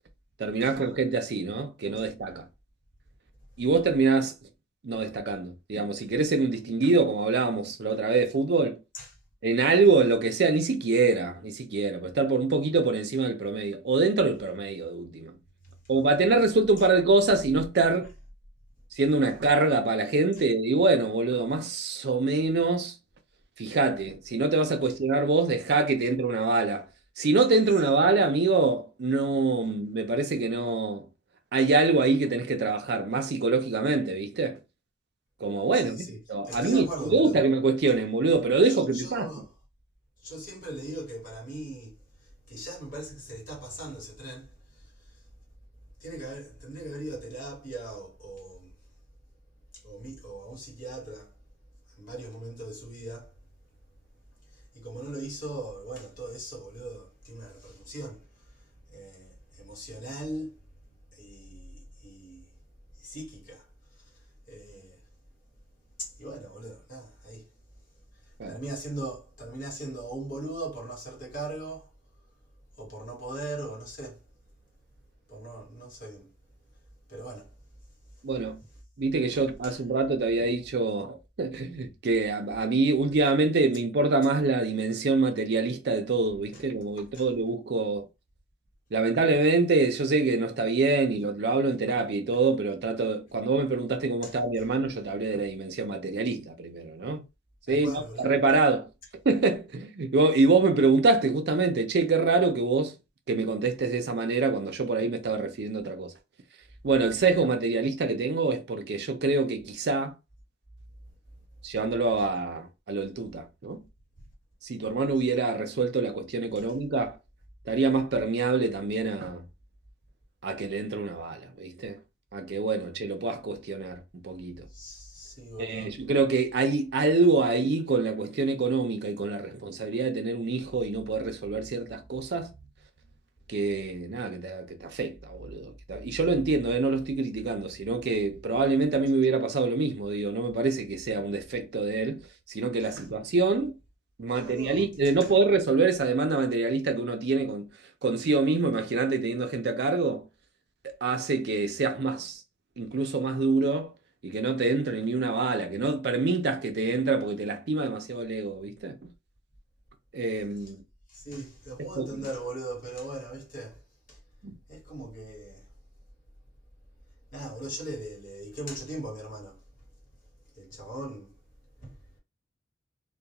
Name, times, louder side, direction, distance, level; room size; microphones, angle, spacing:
voice 1, 0.4-2.5 3.6-4.3 4.8-8.8 9.4-15.4 15.9-18.1 19.0-22.9 23.6-26.9 27.2-31.1 31.5-34.6 35.4-36.0 36.3-39.3 68.4-68.6 78.2-78.6 79.0-88.1 88.9-97.2 97.7-98.9 99.2-102.9 103.3-106.1 106.8-110.1 111.6-113.8 114.6-117.2 117.7-119.4 120.4-122.0 122.3-124.7 125.6-132.5 133.5-143.8 144.2-147.7 148.0-150.3 151.0-152.4 152.8-153.9 154.2-159.1 160.1-160.8 161.8-162.1 164.4-164.5, right 3 dB, 60° right, 0.5 m, -25 dB
voice 2, 35.7-36.2 36.4-37.4 38.6-39.5 40.2-45.2 46.0-48.7 49.7-51.3 51.9-53.3 54.5-60.6 61.1-62.6 62.9-65.0 66.0-67.5 68.1-71.9 72.8-74.3 75.3-76.3 77.1-77.5 78.1-78.2 79.3-79.8 86.5-86.6 87.0-87.3 94.2-94.7 97.7-98.3 116.5-116.6 124.7-125.9 142.8-143.1 144.3-145.3 160.5-160.7 161.1-163.8 164.1-164.2 164.7-165.7 167.3-169.6 170.5-171.3 171.8-172.0, right 2 dB, 45° left, 1.2 m, -40 dB
2.3 x 2.2 x 2.8 m
head